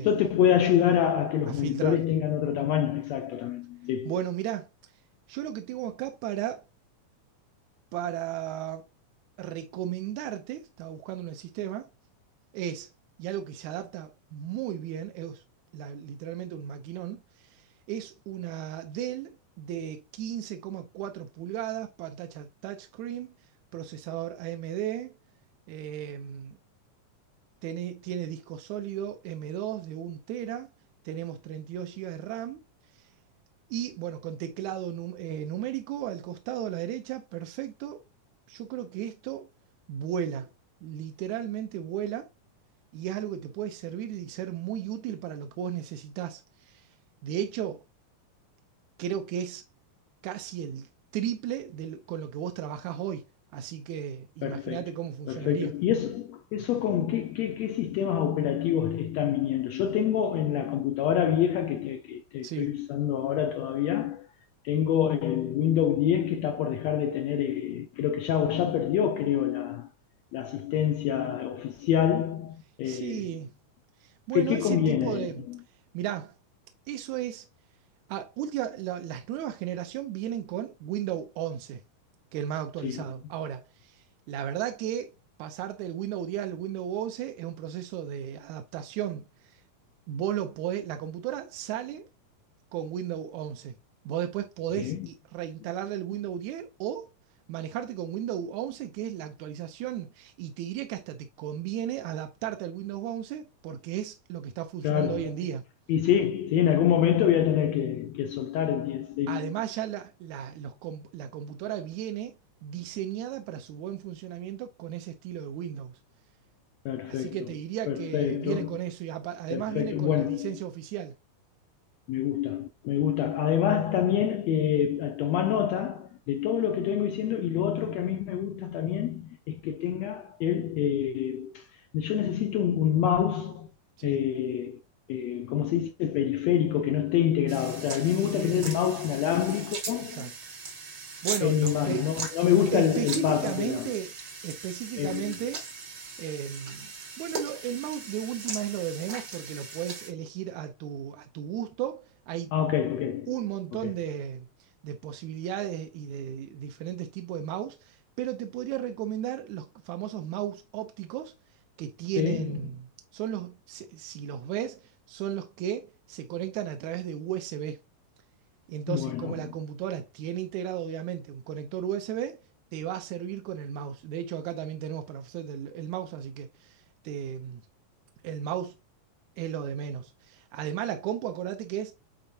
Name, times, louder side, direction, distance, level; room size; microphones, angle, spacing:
voice 1, 0.0-4.1 54.4-54.8 55.3-64.3 64.6-69.9 70.3-73.3 74.3-75.6 82.8-83.0 94.8-95.1 104.8-105.3 105.9-109.5 116.8-117.4 117.9-118.8 119.5-120.5 122.1-133.7 134.0-134.8 135.1-140.3 141.4-143.9 145.0-145.3 152.5-153.3 153.8-153.9 162.2-162.5 168.9-169.5, left 10 dB, 80° left, 1.5 m, -27 dB
voice 2, 1.5-2.0 4.1-4.7 5.3-6.7 7.9-8.8 9.4-11.9 12.5-12.9 13.2-15.4 15.7-23.3 23.7-25.1 25.7-26.6 27.6-30.7 31.1-32.6 32.9-33.0 33.7-38.0 38.5-39.5 39.9-40.5 40.8-42.3 42.9-46.9 47.2-47.8 49.0-49.6 50.2-53.3 53.5-55.7 62.4-62.7 72.8-73.5 74.0-75.4 75.9-76.4 76.9-77.5 78.1-81.8 82.3-85.1 85.4-89.6 90.1-92.1 92.7-93.8 94.1-97.1 97.5-105.6 109.3-112.4 112.6-116.0 117.0-121.2 134.0-134.2 138.3-138.7 140.1-140.3 141.2-142.1 142.7-144.1 144.4-145.6 146.2-146.9 147.2-152.5 153.3-161.3 161.8-162.8 163.1-167.8 168.7-172.4 172.7-177.6 178.2-178.8 179.4-181.9, right 10 dB, 75° right, 1.8 m, -35 dB
sound 1, 137.5-150.1, right 4 dB, 55° right, 1.2 m, -39 dB
8.9 x 4.4 x 2.8 m
omnidirectional pair, 3.8 m